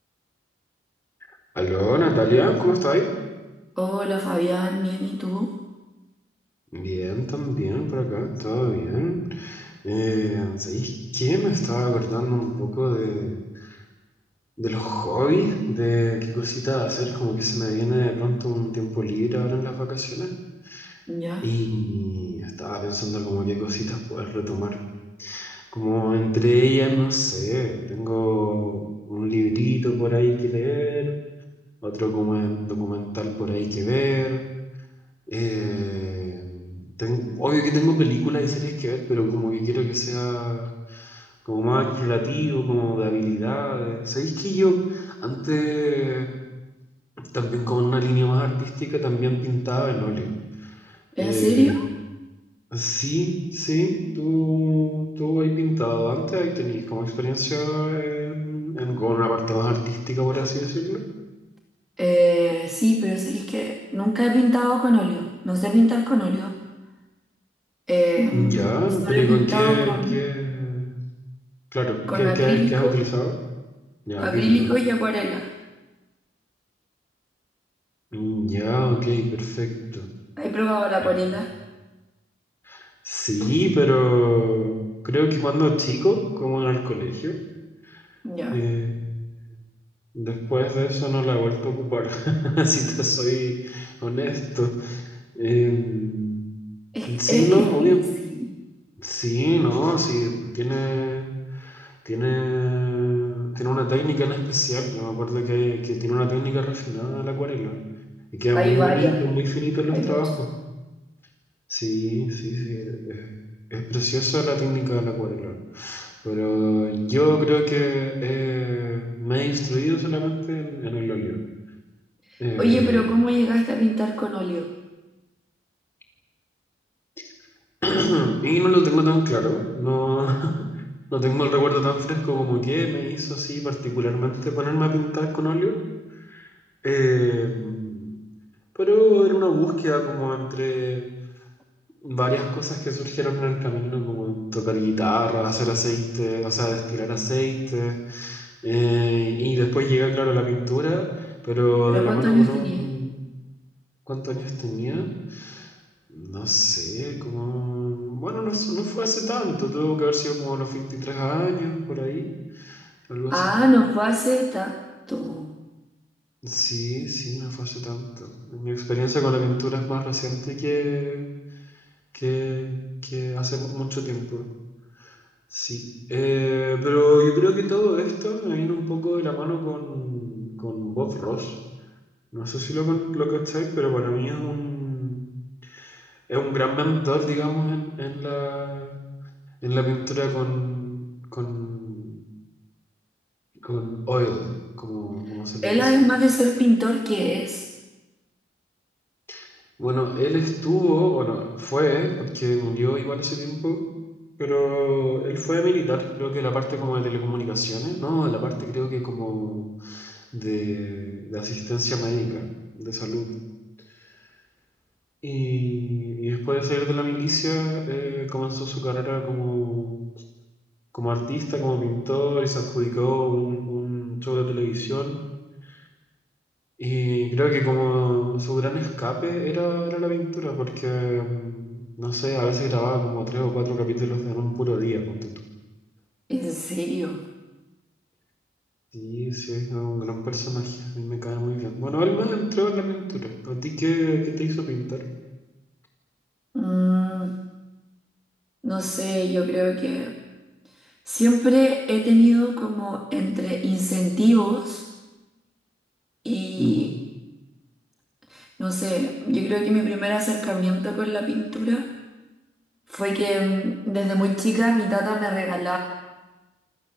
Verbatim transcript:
Aló, Natalia, ¿cómo estáis? Hola Fabián, bien, ¿y tú? Bien, también, por acá, todo bien. Eh, ¿sabéis qué? Me estaba acordando un poco de, de los hobbies, de qué cositas hacer, como que se me viene de pronto un tiempo libre ahora en las vacaciones. ¿Ya? Y estaba pensando como qué cositas poder retomar. Como entre ellas, no sé, tengo un librito por ahí que leer, otro como documental por ahí que ver. Eh, ten- Obvio que tengo películas y series que ver, pero como que quiero que sea como más explorativo, como de habilidades. ¿Sabéis que yo antes, también con una línea más artística, también pintaba en óleo? ¿En serio? Eh, sí, sí, tú, tú has pintado antes, ahí tenéis como experiencia en, en- con una parte más artística, por así decirlo. Eh, sí, pero sí es que nunca he pintado con óleo. No sé pintar con óleo. Eh, Ya, Solo pero he ¿y con pintado qué, con, qué, claro, con qué, qué, qué has acrílico, utilizado? Ya, acrílico. acrílico y acuarela. Mm, ya, ok, perfecto. ¿Has probado la acuarela? Sí, pero creo que cuando chico, como en el colegio, Ya. eh, después de eso no la he vuelto a ocupar, si te soy honesto. Em, Es, sí, es no, obvio. difícil. Sí, no, sí, tiene, tiene, tiene una técnica en especial. Yo me acuerdo que, que tiene una técnica refinada la acuarela. Y queda Hay muy varias, bonito, muy finito en los hay muchas. trabajos. Sí, sí, sí. Es, es preciosa la técnica de la acuarela. Pero yo creo que eh, me he instruido solamente en, en el óleo. Oye, pero Eh, ¿cómo llegaste a pintar con óleo? y no lo tengo tan claro. No, no tengo el recuerdo tan fresco como que me hizo así particularmente ponerme a pintar con óleo. Eh, pero era una búsqueda como entre varias cosas que surgieron en el camino, como tocar guitarra, hacer aceite, o sea, destilar aceite. Eh, y después llega, claro, la pintura, pero de ¿Pero la cuántos mano con años tenías? un... ¿Cuántos años tenía? No sé, como... Bueno, no, no fue hace tanto, tuvo que haber sido como a los veintitrés años, por ahí, algo así. Ah, no fue hace tanto. Sí, sí, no fue hace tanto. Mi experiencia con la pintura es más reciente que, que, que hace mucho tiempo. Sí, eh, pero yo creo que todo esto me vino un poco de la mano con, con Bob Ross. No sé si lo, con- lo cacháis, pero para mí es un, es un gran mentor, digamos, en, en la, en la pintura con, con, con oil, como, como se le Él dice. además de ser pintor, ¿qué es? Bueno, él estuvo, bueno, fue, porque murió igual ese tiempo, pero él fue militar, creo que la parte como de telecomunicaciones, no, la parte creo que como de, de asistencia médica, de salud. Y, y después de salir de la milicia, eh, comenzó su carrera como, como artista, como pintor, y se adjudicó un, un show de televisión. Y creo que como su gran escape era, era la pintura, porque, mm, no sé, a veces grababa como tres o cuatro capítulos en un puro día, ponte tú. ¿En serio? Sí, sí, es un gran personaje, a mí me cae muy bien. Bueno, él me entró en la pintura. ¿A ti qué, qué te hizo pintar? Mm, no sé, yo creo que siempre he tenido como entre incentivos y, Mm, no sé, yo creo que mi primer acercamiento con la pintura fue que mm, desde muy chica mi tata me regalaba.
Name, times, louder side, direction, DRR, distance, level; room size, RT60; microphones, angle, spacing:
voice 1, 1.5-3.1 6.7-13.8 14.6-20.3 20.6-20.9 21.4-24.8 25.2-31.2 31.8-34.5 35.3-46.4 47.2-50.4 50.6-50.9 51.2-51.7 52.7-61.1 68.3-71.0 71.7-73.4 74.1-74.7 78.1-80.1 82.7-87.4 87.8-88.0 88.5-89.3 90.1-95.1 95.3-96.4 97.1-98.1 99.0-107.8 108.3-110.5 111.7-113.3 113.7-121.4 122.4-123.1 127.8-130.8 131.1-135.8 136.3-136.5 136.8-138.2 138.7-141.1 142.0-153.1 154.1-155.7 156.1-163.5 166.4-171.3 172.1-174.4 175.0-175.1 175.5-181.5 182.3-185.3 185.6-186.0 186.3-189.0 189.6-191.0 191.3-192.2 193.6-194.5 194.8-195.9 199.3-199.5 199.8-203.9 204.4-212.5 212.8-213.3 215.2-220.1 220.9-225.2 226.8-235.3 238.9-245.1 256.6-256.9, equal, 15° left, 5 dB, 4.5 m, -24 dB
voice 2, 3.8-5.5 21.1-21.5 51.2-51.8 62.0-66.6 67.9-68.7 69.0-70.2 72.1-72.9 74.2-75.5 80.4-81.5 88.2-88.6 96.9-98.0 98.4-98.6 108.5-109.2 109.9-110.2 122.3-124.7 151.9-152.9 163.3-164.8 165.1-165.5 195.6-197.7 236.3-237.2 246.5-247.3 248.6-250.1 251.1-254.8 256.2-256.9 258.3-261.9 262.9-265.8, equal, ahead, 1 dB, 2.3 m, -22 dB
27.0 x 26.5 x 7.6 m, 1.1 s
head